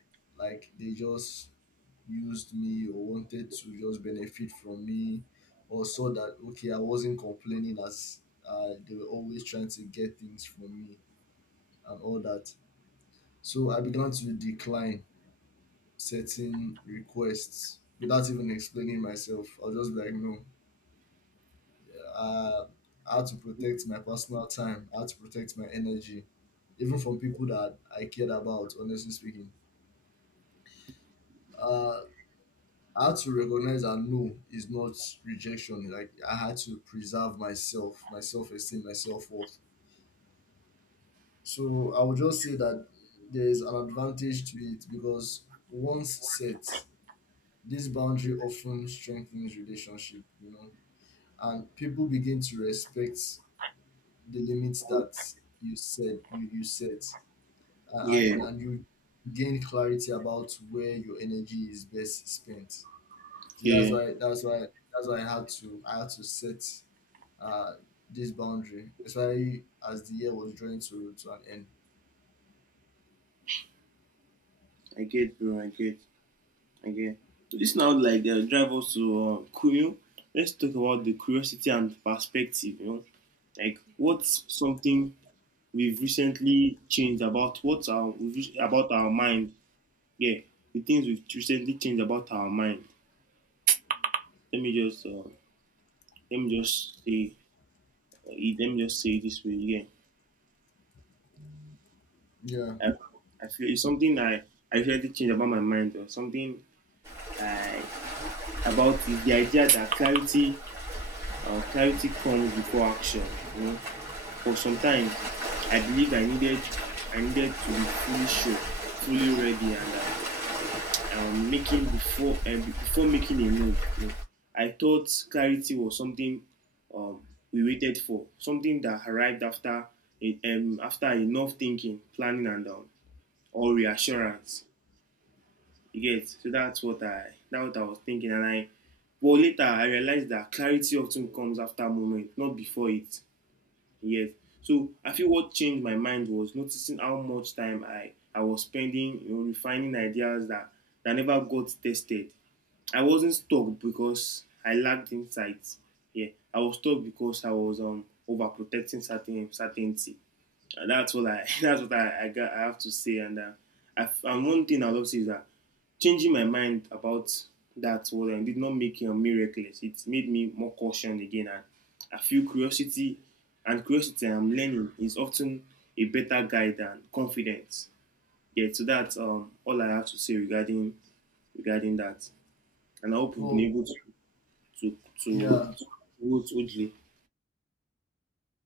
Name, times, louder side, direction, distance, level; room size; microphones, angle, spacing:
voice 1, 0.4-1.5 2.1-5.2 5.7-8.2 8.4-11.0 11.8-12.4 13.4-15.0 16.0-20.4 21.9-22.7 23.1-26.2 26.8-29.5 30.7-30.9 31.5-32.1 32.9-39.6 41.4-42.9 43.2-45.4 45.7-46.8 47.6-50.7 51.4-53.4 54.3-55.3 55.6-57.1 57.9-58.8 59.2-62.8 63.6-64.7 64.9-66.8 67.4-67.8 68.1-71.6 102.4-102.8 183.4-183.7 185.3-185.7, left 3 dB, 70° left, 0.5 m, -33 dB
voice 2, 58.0-58.5 63.1-64.0 73.5-73.6 75.0-76.0 76.8-77.1 77.5-80.0 80.3-83.0 83.5-85.1 85.7-89.5 90.2-90.4 90.7-92.9 93.7-94.3 94.5-95.3 96.3-97.3 98.2-99.9 101.4-101.8 102.8-103.0 103.4-104.4 104.7-106.6 107.4-107.9 108.6-110.6 111.4-113.8 114.4-115.2 115.7-116.7 117.1-118.7 119.0-120.1 120.9-124.1 124.5-126.4 126.9-127.2 127.5-129.9 130.2-132.8 133.5-134.6 135.9-138.7 139.2-143.0 144.0-144.3 144.7-150.7 151.0-152.3 152.9-155.6 156.1-160.1 160.8-163.5 164.0-165.4 166.0-167.5 167.8-171.6 172.1-173.2 173.6-175.6 176.0-177.9 178.6-181.0 181.5-182.2 183.0-183.9 184.8-185.6 186.2-186.9, right 3 dB, 50° right, 0.5 m, -28 dB
Waves surf, 107.0-124.2, right 1 dB, 15° right, 1.1 m, -34 dB
2.5 x 2.3 x 2.4 m
head